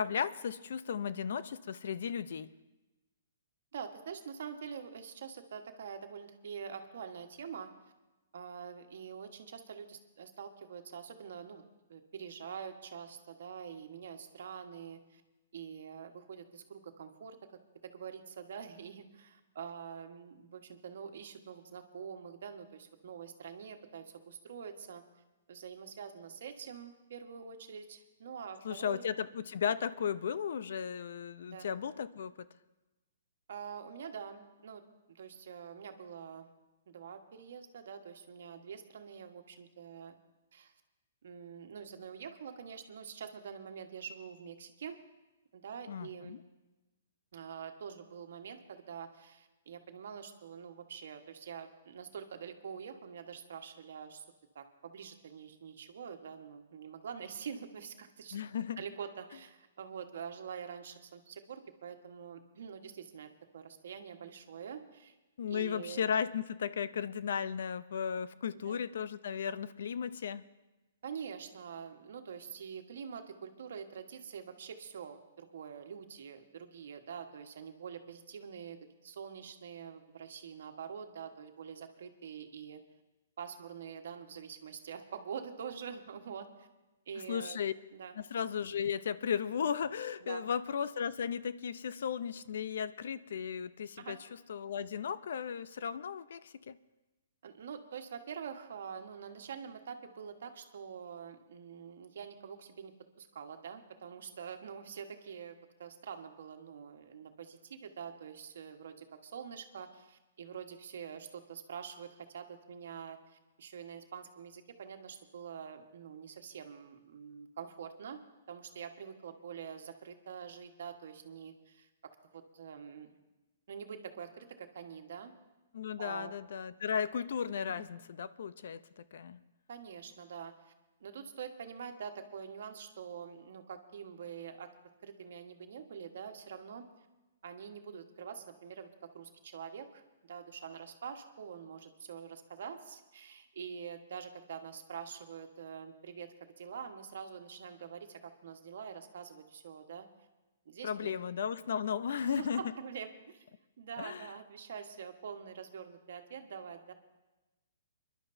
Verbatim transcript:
справляться с чувством одиночества среди людей? Да, ты знаешь, на самом деле э, сейчас это такая довольно-таки актуальная тема, а, и очень часто люди с- э, сталкиваются, особенно, ну, э, переезжают часто, да, и меняют страны, и э, выходят из круга комфорта, как это говорится, да, и, а, м, в общем-то, ну, ищут новых знакомых, да, ну, то есть вот в новой стране пытаются обустроиться, взаимосвязано с этим в первую очередь. Ну, а Слушай, а у тебя второй, так у тебя такое было уже? Э, у тебя да. был такой опыт? А, у меня да. Ну, то есть, э, у меня было два переезда, да, то есть у меня две страны я, в общем-то, м, ну, из одной уехала, конечно, но сейчас на данный момент я живу в Мексике, да, и, Мгм. а, тоже был момент, когда я понимала, что, ну, вообще, то есть я настолько далеко уехала, меня даже спрашивали: "А что ты так поближе-то ни ничего, да, ну, не могла найти?" Ну, то есть как-то что-то далеко-то. Вот, а жила я раньше в Санкт-Петербурге, поэтому, ну, действительно, это такое расстояние большое. Ну и И вообще разница такая кардинальная в в да. культуре тоже, наверно, в климате. Конечно, ну, то есть и климат, и культура, и традиции, вообще все другое, люди другие, да, то есть они более позитивные, какие-то солнечные, в России наоборот, да, то есть более закрытые и пасмурные, да, ну, в зависимости от погоды тоже, вот. И Слушай, да, я сразу же я тебя прерву. Э, да. вопрос, раз они такие все солнечные и открытые, ты себя Ага. чувствовала одиноко все равно в Мексике? Э, ну, то есть, во-первых, а, ну, на начальном этапе было так, что, м, я никого к себе не подпускала, да, потому что, ну, все такие, как-то странно было, ну, э, на позитиве, да, то есть, э, вроде как солнышко, и вроде все что-то спрашивают, хотят от меня, еще и на испанском языке. Понятно, что было, ну, не совсем, м, комфортно, потому что я привыкла более закрыто жить, да, то есть не как-то вот, эм, ну, не быть такой открытой, как они, да. Ну да, А да-да. Это ра культурная разница, да, получается такая? Конечно, да. Но тут стоит понимать, да, такой нюанс, что, ну, каким бы ак- открытыми они бы не были, да, все равно они не будут открываться, например, вот как русский человек, да, душа нараспашку, он может все рассказать. И даже когда нас спрашивают, э, привет, как дела, мы сразу начинаем говорить, а как у нас дела, и рассказывать все, да. Здесь у них Проблема, да, в основном? проблем. Да, да, отвечать э, полный развернутый ответ давать, да.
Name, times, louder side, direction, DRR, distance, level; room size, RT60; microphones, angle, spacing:
voice 1, 0.0-2.5 28.6-32.3 45.9-46.4 58.3-58.8 65.4-70.4 87.3-87.7 88.2-94.2 94.5-96.8 125.7-129.4 150.8-152.6 154.0-154.3, left 7 dB, 70° left, 16 dB, 0.5 m, -35 dB
voice 2, 3.7-7.7 8.3-11.6 11.9-15.2 15.5-17.4 17.8-25.0 25.5-29.0 31.5-31.7 33.5-36.5 36.9-40.2 40.5-40.7 41.2-45.0 45.5-46.4 47.3-54.2 54.5-58.4 58.8-65.1 65.5-66.0 68.6-68.8 71.0-82.8 83.4-86.7 87.1-87.6 87.9-88.2 90.2-90.5 94.0-94.2 97.4-118.2 118.5-123.2 123.7-125.3 126.0-126.4 127.7-127.9 129.7-130.7 131.0-134.7 135.0-136.9 137.4-140.0 140.3-150.1 150.6-151.1 152.2-153.4 153.8-156.9, right 7 dB, 70° right, 6 dB, 1.3 m, -45 dB
29.5 x 11.0 x 2.7 m, 1.1 s
hypercardioid pair, 140°, 0 cm